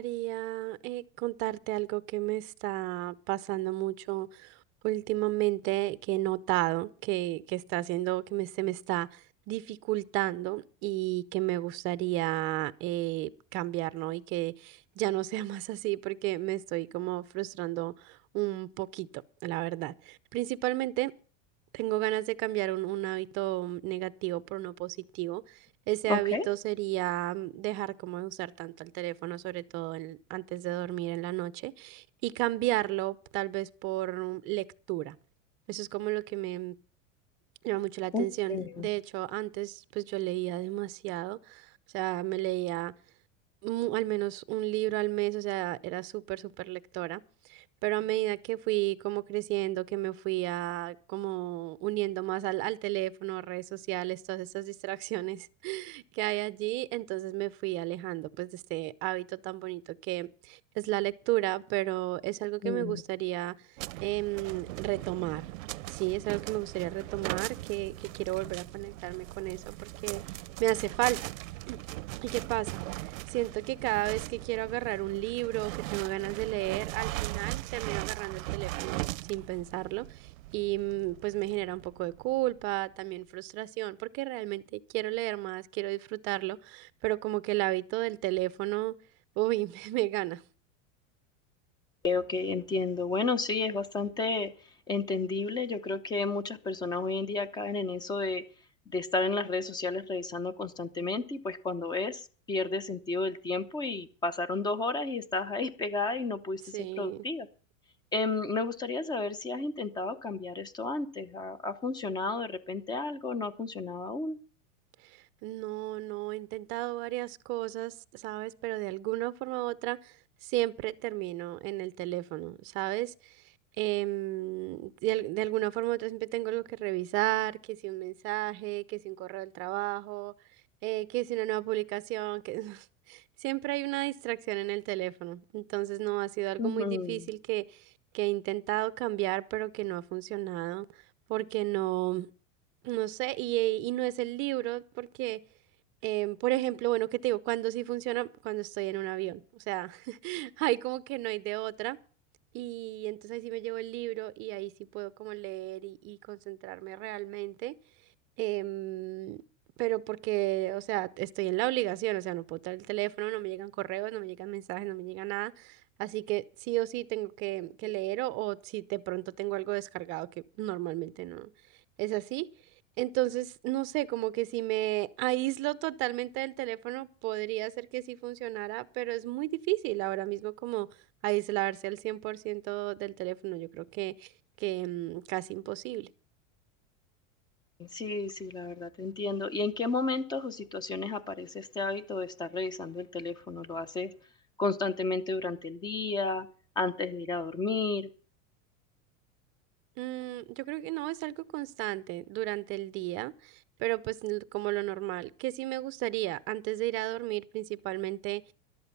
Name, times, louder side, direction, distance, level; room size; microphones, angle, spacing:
voice 1, 0.0-21.1 21.7-35.2 35.7-36.7 37.6-42.9 43.6-47.2 47.5-63.5 64.0-65.5 65.9-70.2 70.6-71.3 71.7-71.8 72.2-88.9 89.4-90.4 106.7-107.3 115.1-120.1 120.4-123.1 123.8-130.3 130.8-137.8 138.1-140.9 141.3-142.3 142.8-145.4 146.0-152.0 152.5-157.7 158.4-159.4 159.8-170.3 170.6-171.5 172.0-172.5 173.0-180.9 181.2-184.3 184.6-186.1 200.0-208.5, right 18 dB, 30° right, 0.7 m, -33 dB
voice 2, 26.1-26.5 38.1-38.9 62.6-63.0 92.0-94.5 94.9-98.5 98.9-107.5 108.1-114.4 136.6-137.3 187.8-194.2 194.6-196.5 196.8-198.1, left 3 dB, 10° left, 0.8 m, -32 dB
sound 1, 63.8-82.5, right 19 dB, 75° right, 0.6 m, -39 dB
13.5 x 12.0 x 5.7 m
supercardioid pair, 170°, 40 cm